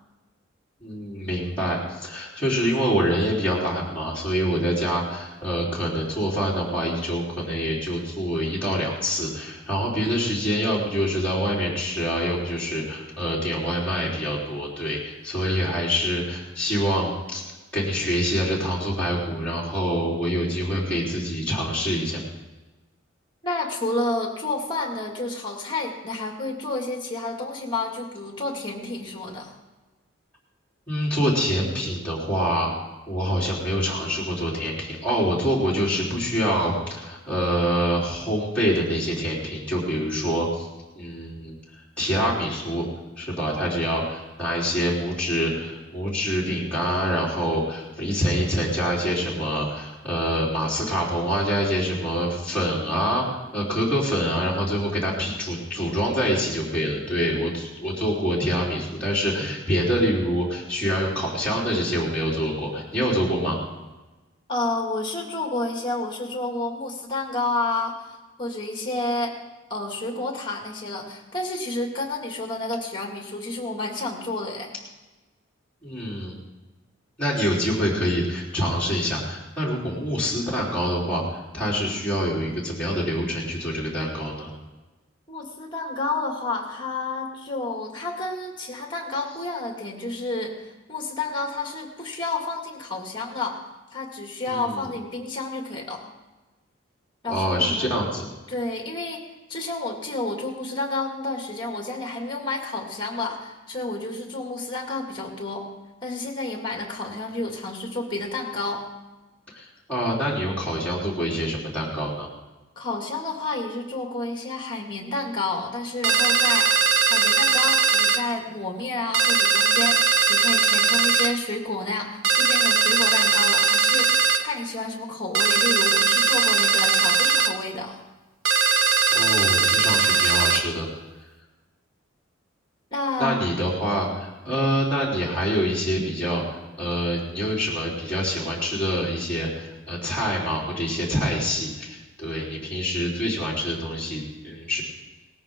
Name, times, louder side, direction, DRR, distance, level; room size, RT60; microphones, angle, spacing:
voice 1, 0.8-22.2 30.9-32.7 33.1-40.7 40.9-41.5 42.0-42.9 43.2-53.2 53.5-63.6 75.8-76.4 77.2-84.5 94.5-94.8 97.3-98.3 109.5-112.3 129.1-130.9 133.2-144.8, equal, 5° left, -7 dB, 3.8 m, -26 dB
voice 2, 23.4-29.5 64.5-69.4 69.7-74.7 85.3-93.6 93.9-96.0 97.2-98.0 98.5-99.2 99.5-105.7 106.0-108.9 112.8-116.7 117.0-124.1 124.4-128.0 132.9-133.4, left 2 dB, 25° left, 2 dB, 2.2 m, -30 dB
sound 1, 116.0-118.2 119.1-121.3 122.2-124.4 125.3-127.5 128.4-130.6, right 5 dB, 85° right, 0.9 m, -19 dB
18.5 x 14.0 x 3.8 m, 1.1 s
head